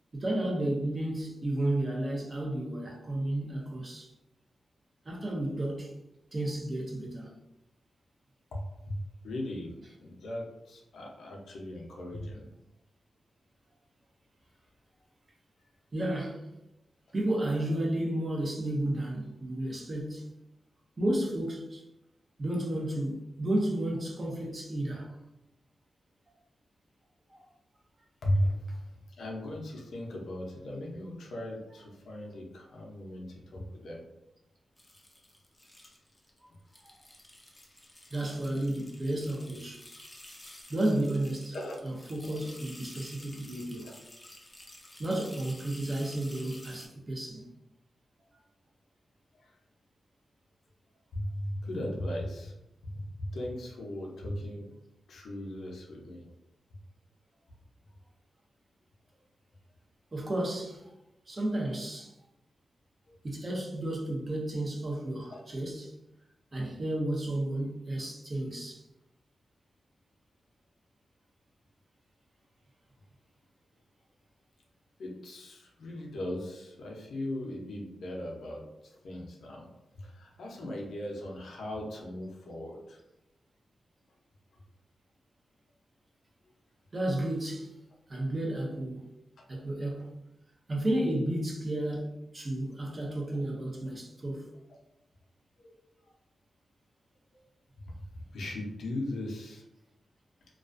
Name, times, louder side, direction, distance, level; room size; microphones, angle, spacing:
voice 1, 0.1-4.1 5.1-5.9 6.3-7.3 15.9-16.5 17.1-20.3 21.0-21.8 22.4-25.1 27.3-27.4 38.1-39.8 40.7-41.6 41.8-43.9 45.0-47.5 60.1-60.9 61.3-62.1 63.2-65.9 66.5-68.8 86.9-87.7 88.1-89.1 89.5-90.1 90.7-94.5, right 1 dB, 35° right, 0.6 m, -32 dB
voice 2, 8.5-9.7 10.0-12.5 28.2-34.1 41.5-41.8 43.8-44.0 49.3-49.5 51.1-52.6 52.8-54.8 55.1-56.3 63.1-63.2 65.3-65.4 75.0-79.7 79.9-83.0 84.5-84.6 89.4-89.5 93.3-93.4 95.6-95.8 97.8-99.6, left 1 dB, 85° left, 0.5 m, -37 dB
sound 1, 34.8-36.4 36.7-46.9, left 1 dB, 15° left, 0.5 m, -51 dB
2.3 x 2.2 x 2.4 m
wide cardioid pair, 95°, 0 cm